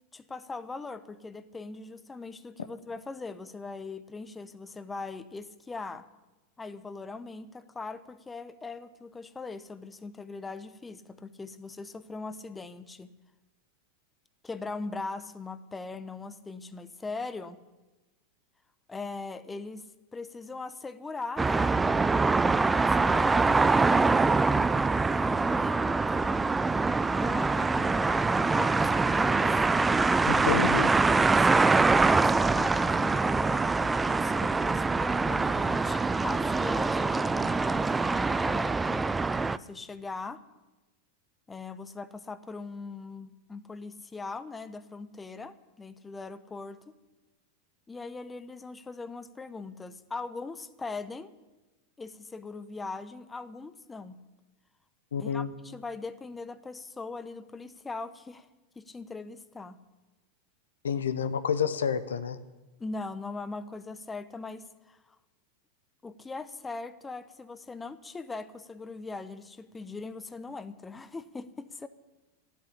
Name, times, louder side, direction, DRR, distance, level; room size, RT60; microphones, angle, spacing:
voice 1, 0.1-6.0 6.6-13.1 14.4-17.6 18.9-19.8 20.1-21.7 22.6-26.4 27.2-29.5 31.3-33.5 34.1-40.4 41.5-46.8 47.9-51.3 52.0-54.2 55.2-58.5 58.8-59.8 62.8-65.0 66.0-71.9, left 3 dB, 15° left, 12 dB, 0.9 m, -40 dB
sound 1, 21.4-39.6, right 3 dB, 15° right, 0.4 m, -24 dB
voice 2, 30.3-30.9 55.1-55.5 60.8-62.4, left 7 dB, 75° left, 12 dB, 0.8 m, -29 dB
13.0 x 8.3 x 10.0 m, 1.1 s
hypercardioid pair, 90°, 0 cm